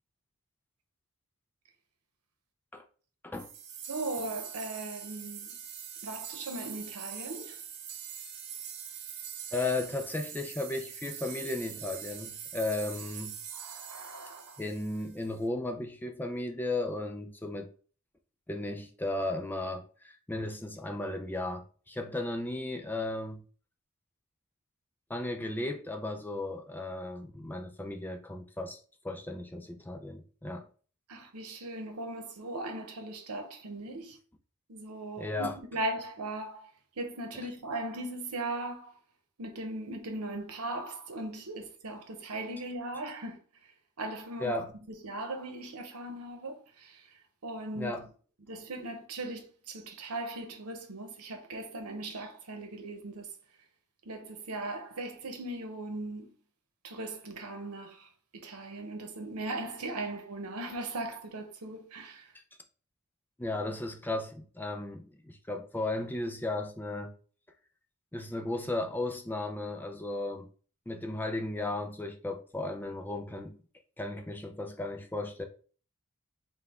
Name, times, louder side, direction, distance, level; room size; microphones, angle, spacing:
sound 1, 3.3-15.4, right 8 dB, 50° right, 0.7 m, -43 dB
voice 1, 3.9-5.6 6.0-7.6 13.5-14.6 31.1-34.2 34.7-38.9 39.4-43.7 44.0-44.5 44.9-47.9 48.4-53.3 54.1-56.3 56.8-62.3, right 2 dB, 75° right, 0.9 m, -39 dB
voice 2, 9.5-13.4 14.6-17.7 18.5-23.4 25.1-28.8 29.0-30.7 35.2-35.6 44.4-44.7 47.7-48.0 63.4-67.1 68.1-70.5 70.9-73.6 74.0-75.4, left 2 dB, 10° left, 0.4 m, -35 dB
5.6 x 2.3 x 3.5 m
head